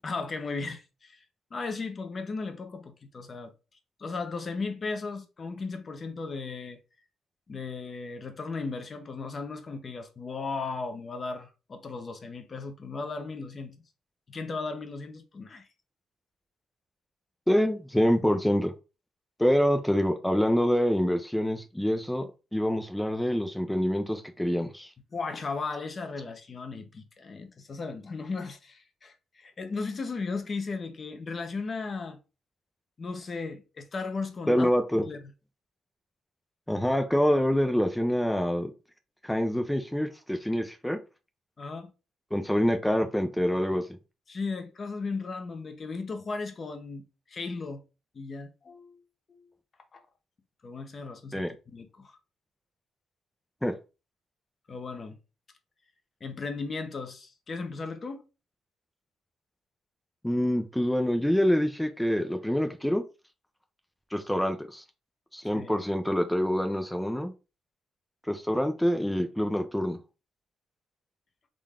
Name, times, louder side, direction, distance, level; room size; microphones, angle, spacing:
voice 1, 0.0-1.2 1.5-3.5 4.0-6.8 7.5-13.8 14.3-15.7 25.1-32.2 33.0-34.7 35.1-35.2 41.6-41.9 44.3-47.8 48.1-49.0 49.3-49.5 49.9-50.0 50.6-52.2 54.7-55.2 56.2-58.2 65.5-65.7, left 4 dB, 40° left, 0.9 m, -36 dB
voice 2, 17.5-18.7 19.4-24.9 34.5-35.0 36.7-38.7 39.2-41.0 42.3-43.8 51.3-51.5 53.6-53.7 60.2-63.0 64.1-64.8 65.3-67.3 68.3-70.0, equal, 5° left, 0.5 m, -26 dB
3.8 x 3.1 x 3.6 m
cardioid pair, 90°, 0 cm